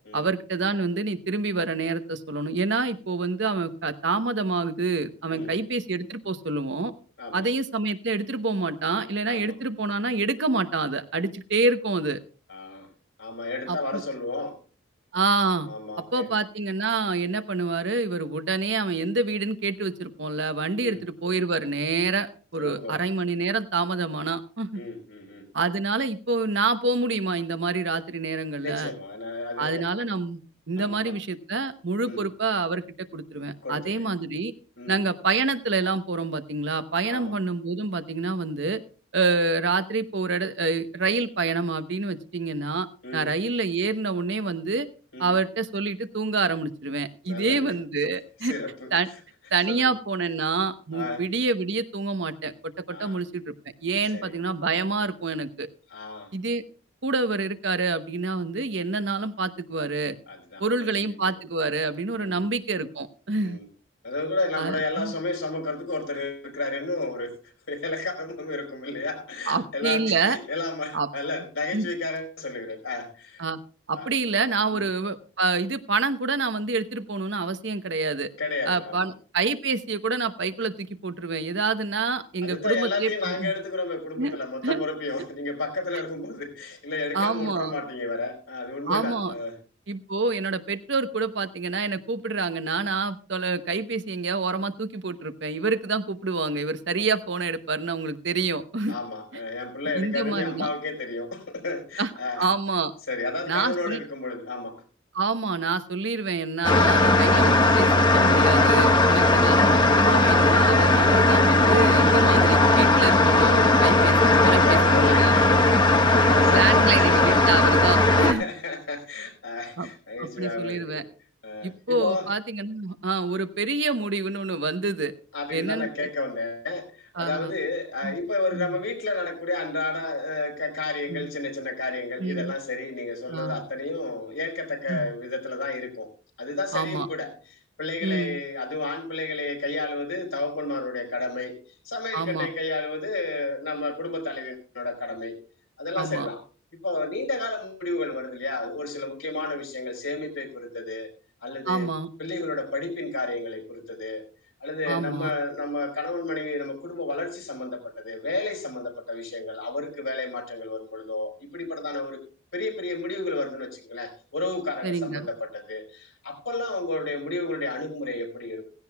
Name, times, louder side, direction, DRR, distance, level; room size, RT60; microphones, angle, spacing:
voice 1, 0.1-6.9 7.3-12.2 13.7-14.0 15.1-15.7 16.1-24.8 25.5-28.9 29.6-30.4 30.7-34.5 34.9-38.8 39.1-42.9 43.1-44.9 45.2-48.5 48.9-49.1 49.5-53.5 53.8-55.7 56.3-56.6 57.0-60.2 60.6-63.6 64.6-65.1 69.5-70.4 70.9-71.1 71.7-71.9 73.4-73.6 73.9-78.3 78.7-83.5 84.2-84.4 84.6-84.8 87.1-87.7 88.9-89.3 89.9-98.9 99.9-100.7 102.0-102.1 102.4-102.9 103.5-104.0 105.1-115.3 116.5-118.4 119.8-119.9 120.2-121.0 121.6-125.1 125.5-126.1 127.2-127.5 128.0-128.1 128.5-128.8 131.1-131.3 132.2-132.5 133.3-133.6 134.9-135.1 136.7-137.1 138.0-138.4 142.1-142.5 146.0-146.3 151.6-152.1 154.9-155.3 164.8-165.2, right 4 dB, 60° right, 11 dB, 0.9 m, -27 dB
voice 2, 12.5-12.9 13.2-14.6 15.7-16.3 20.8-21.0 22.6-23.0 24.7-25.5 28.6-29.9 30.8-31.1 32.0-32.2 33.6-34.2 34.8-35.0 37.1-37.3 43.0-43.3 45.1-45.3 47.3-47.7 48.4-48.9 49.7-49.9 50.9-51.2 52.9-53.2 54.1-54.3 55.9-56.3 60.3-61.2 62.2-62.4 63.4-63.7 64.0-73.4 73.9-74.1 74.7-74.9 78.4-79.1 82.4-89.6 98.9-102.5 103.1-104.8 109.1-109.5 113.0-113.2 114.0-117.1 117.8-121.1 121.4-122.3 125.3-136.1 136.4-145.4 145.8-146.4 146.8-151.1 151.4-151.9 152.2-154.2 154.6-162.2 162.5-168.6, left 2 dB, 80° left, 2 dB, 4.7 m, -31 dB
sound 1, 106.6-118.3, left 2 dB, 20° left, 1.1 m, -18 dB
16.0 x 16.0 x 2.3 m, 0.37 s
head